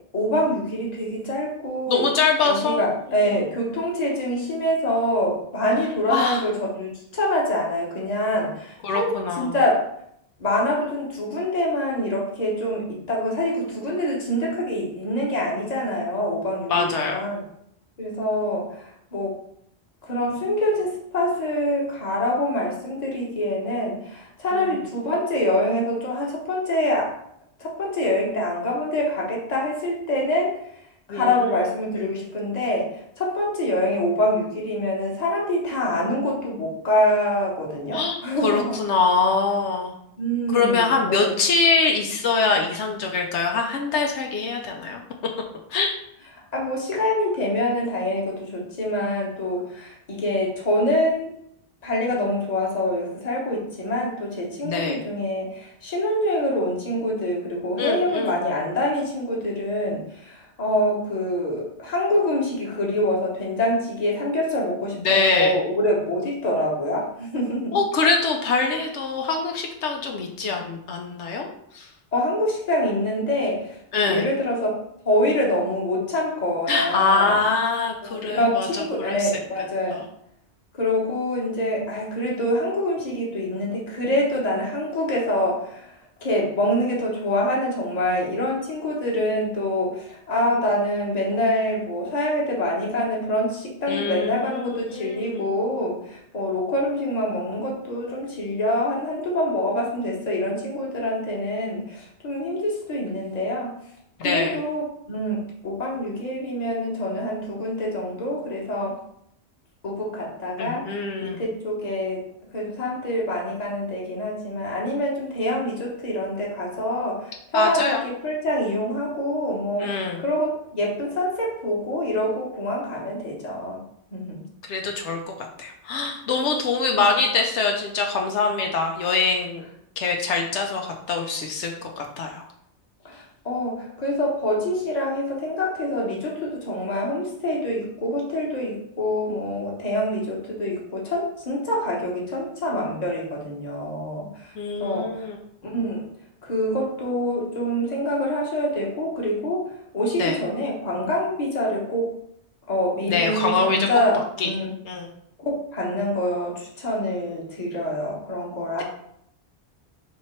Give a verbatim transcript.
오 박 육 일이 되게 너무 짧고 짧아서 여기가 예 어. 교통체증이 심해서 많이 돌아다니는 걸 아. 저는 추천하지 않아요. 그냥 한 그렇구나. 진짜 많아도 좀 두 군데만 이렇게 좀 있다고 사실 그 두 군데도 진득하게 이 있는 게 아니잖아요, 오 박 육 맞아요. 일이면. 그래서 뭐 그런 숨겨진 스팟을 가라고 말씀드리기에는 차라리 두 번째 여행에서 좀 한 첫 번째 아 첫 번째 여행 때 '안 가본 데를 가겠다.' 했을 때는 가라고 말씀을 음. 드리고 싶은데 첫 번째 여행이 오 박 육 일이면은 사람들이 다 아는 곳도 못 가거든요. 그렇구나. 그러면 한 음 네. 며칠 있어야 이상적일까요? 한 한 달 살기 해야 되나요? 아 뭐 시간이 되면은 당연히 그것도 좋지만 또 이게 저는 발리가 너무 좋아서 여기서 살고 있지만 또 제 친구들 네. 중에 신혼여행으로 온 친구들 그리고 해외여행을 음음. 많이 안 다닌 친구들은 어 그 한국 음식이 그리워서 된장찌개에 삼겹살 먹고 싶어서 네. 오래 못 있더라고요. 어 그래도 발리에도 한국 식당 좀 있지 않 않나요? 어 한국 식당이 있는데 예를 예. 들어서 더위를 너무 못 참거나 아 뭐 그래 이런 맞아. 친구 그럴 수 예 맞아요. 있겠다. 그러고 인제 아이 그래도 한국 음식이 또 있는데 그래도 나는 한국에서 이렇게 먹는 게 더 좋아하는 정말 이런 친구들은 또 아 나는 맨날 뭐 서양 애들 많이 가는 브런치 식당도 맨날 가는 것도 음. 질리고 뭐 로컬 음식만 먹는 것도 좀 질려. 한 한두 번 먹어 봤으면 됐어. 이런 친구들한테는 좀 힘들 수도 있는데요. 네. 그래도 음 오 박 육 일이면은 저는 한 두 군데 정도 그래서 우붓 갔다가 음음. 밑에 쪽에 그래도 사람들 많이 가는 데이긴 하지만 아니면 좀 대형 리조트 이런 데 가서 맞아요. 편안하게 풀장 이용하고 뭐 음. 그러고 예쁜 선셋 보고 이러고 공항 가면 되죠. 그래도 좋을 것 같아요. 너무 도움이 많이 됐어요. 진짜 감사합니다. 여행 계획 잘 짜서 갔다 올 수 있을 것 같아요. 어 그래서 버짓이랑 해서 생각해서 리조트도 정말 홈스테이도 있고 호텔도 있고 뭐 대형 리조트도 있고 천 진짜 가격이 천차만별이거든요. 그래서 음. 음 그것도 좀 생각을 하셔야 되고 그리고 오시기 네. 전에 관광 비자를 꼭 어 네. 미리 관광 비자 꼭 진짜 받기. 음 음. 꼭 받는 거 추천을 드려요, 그런 거라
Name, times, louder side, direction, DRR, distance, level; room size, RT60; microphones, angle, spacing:
voice 1, 0.1-2.1 2.4-9.1 9.4-9.7 10.4-17.4 18.0-18.7 19.1-19.4 20.1-27.1 27.6-30.5 31.1-32.9 33.2-38.7 40.2-41.3 46.5-51.3 51.8-67.7 72.1-73.7 74.1-74.7 75.0-77.4 78.0-80.0 80.8-85.9 86.2-103.7 104.2-109.0 109.8-110.9 111.2-112.2 112.5-117.2 117.5-123.8 124.1-124.4 127.1-127.2 133.0-144.5 144.8-145.1 145.7-146.0 146.4-149.7 149.9-152.1 152.7-154.7 155.4-158.8, left 1 dB, 40° left, -3 dB, 1.2 m, -25 dB
voice 2, 1.9-2.8 3.2-3.5 6.1-6.4 8.8-9.6 16.7-17.2 24.5-24.8 31.1-31.6 32.0-32.3 37.9-39.9 40.5-45.0 45.7-46.0 54.6-55.0 57.8-58.4 65.0-65.5 67.7-71.5 71.7-71.9 73.9-74.3 76.7-79.3 79.9-80.0 93.9-95.5 104.2-104.6 110.6-111.4 117.5-118.0 119.8-120.2 124.6-125.3 125.6-129.7 130.0-132.5 144.6-145.4 150.2-150.4 153.1-153.9 154.4-154.5 154.8-155.1, left 4 dB, 85° left, 2 dB, 0.9 m, -24 dB
3.7 x 3.0 x 4.3 m, 0.72 s
omnidirectional pair, 1.2 m